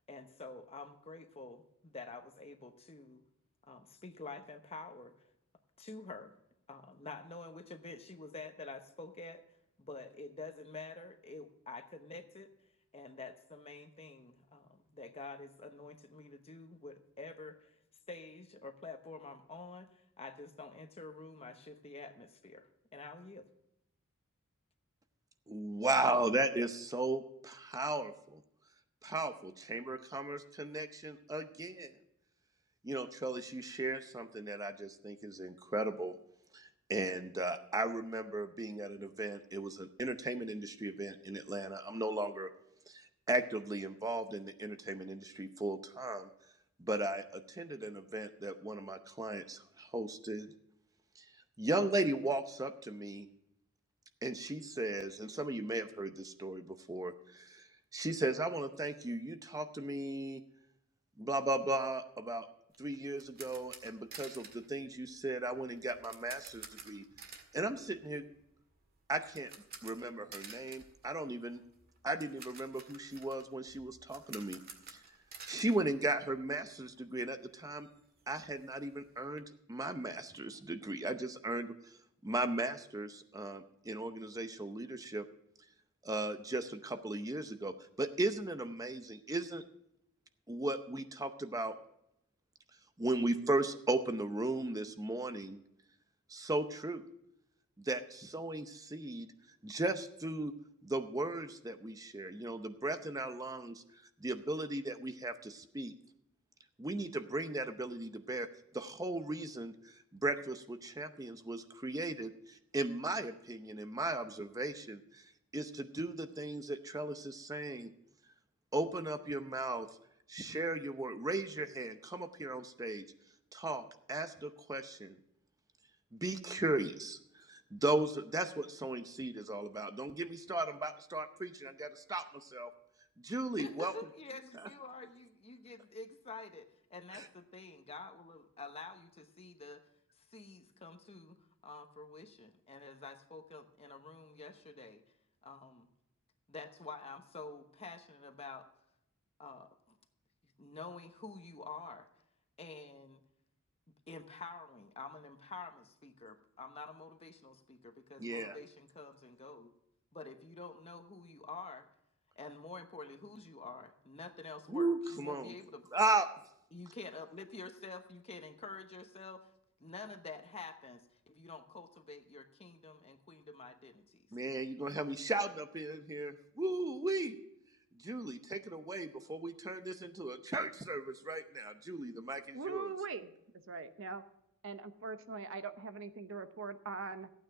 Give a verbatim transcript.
And so I'm grateful that I was able to um, speak life and power to her, um, not knowing which event she was at that I spoke at, but it doesn't matter. It, I connected, and that's the main thing um, that God has anointed me to do. Whatever stage or platform I'm on, I just don't enter a room, I shift the atmosphere, and I'll yield. Wow, that is so powerful. Powerful. Chamber of Commerce connection again. You know, Trellis, you shared something that I just think is incredible. And uh, I remember being at an event. It was an entertainment industry event in Atlanta. I'm no longer actively involved in the entertainment industry full time, but I attended an event that one of my clients hosted. Young lady walks up to me and she says, and some of you may have heard this story before, she says, I want to thank you. You talked to me, blah, blah, blah, about three years ago, and because of the things you said, I went and got my master's degree. And I'm sitting here, I can't remember her name. I don't even, I didn't even remember who she was when she was talking to me. She went and got her master's degree, and at the time, I had not even earned my master's degree. I just earned my master's uh, in organizational leadership uh, just a couple of years ago. But isn't it amazing? Isn't what we talked about when we first opened the room this morning so true? That sowing seed just through the words that we share, you know, the breath in our lungs, the ability that we have to speak. We need to bring that ability to bear. The whole reason Breakfast with Champions was created, in my opinion, in my observation, is to do the things that Trellis is saying. Open up your mouth, share your word, raise your hand, come up here on stage, talk, ask a question, be curious. Those, that's what sowing seed is all about. Don't get me started. I'm about to start preaching. I got to stop myself. Julie, welcome. Yes, you are. You you get excited, and that's the thing. God will allow you to see the seeds come to uh, fruition. And as I spoke up in a room yesterday, um, that's why I'm so passionate about uh, knowing who you are and empowering. I'm an empowerment speaker. I'm not a motivational speaker because yeah. motivation comes and goes. But if you don't know who you are, and more importantly, whose you are, nothing else works. Ooh, come you won't on. Be able to, ah. You can't uplift yourself. You can't encourage yourself. None of that happens if you don't cultivate your kingdom and queendom identities. Man, you're going to have me shouting up in here. Woo-wee. Julie, take it away before we turn this into a church service right now. Julie, the mic is yours. Woo-wee. That's right. Yeah. And unfortunately, I don't have anything to report on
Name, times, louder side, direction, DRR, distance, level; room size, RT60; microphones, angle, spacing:
voice 1, 0.1-3.2 3.7-5.3 5.8-6.3 6.7-9.4 9.8-12.5 12.9-17.8 18.1-23.5 133.6-139.8 140.2-141.4 141.6-145.0 145.4-145.9 146.5-148.7 149.4-150.0 150.4-152.1 152.6-153.2 154.1-159.7 160.1-161.9 162.4-165.9 166.7-169.5 169.8-174.2, left 3 dB, 30° left, 7 dB, 1.0 m, -48 dB
voice 2, 25.5-28.4 29.0-31.9 32.8-36.1 36.5-42.5 42.9-46.3 46.8-50.5 51.2-51.3 51.6-53.3 54.2-57.7 57.9-60.4 61.2-62.5 62.8-67.0 67.5-68.2 69.1-69.5 69.8-71.6 72.0-74.6 74.9-75.0 75.5-77.9 78.3-81.7 82.2-85.3 86.0-89.6 90.5-91.7 93.0-95.6 96.3-97.0 97.8-99.3 99.6-100.5 100.8-103.8 104.2-105.9 106.8-108.5 108.7-115.2 115.5-117.9 118.7-119.9 120.3-123.0 123.5-125.2 126.2-132.7 133.2-133.9 137.1-137.3 158.2-158.6 164.7-165.5 165.9-166.3 174.3-177.4 178.0-182.9, right 2 dB, 15° right, 9 dB, 0.7 m, -36 dB
sound 1, 62.7-76.7 76.9-77.1 77.5-77.6 77.8-79.4, right 5 dB, 45° right, 1.9 m, -53 dB
voice 3, 182.5-183.3 183.7-184.2 184.6-187.3, right 4 dB, 60° right, 10 dB, 0.9 m, -42 dB
15.0 x 9.2 x 4.8 m, 0.80 s
head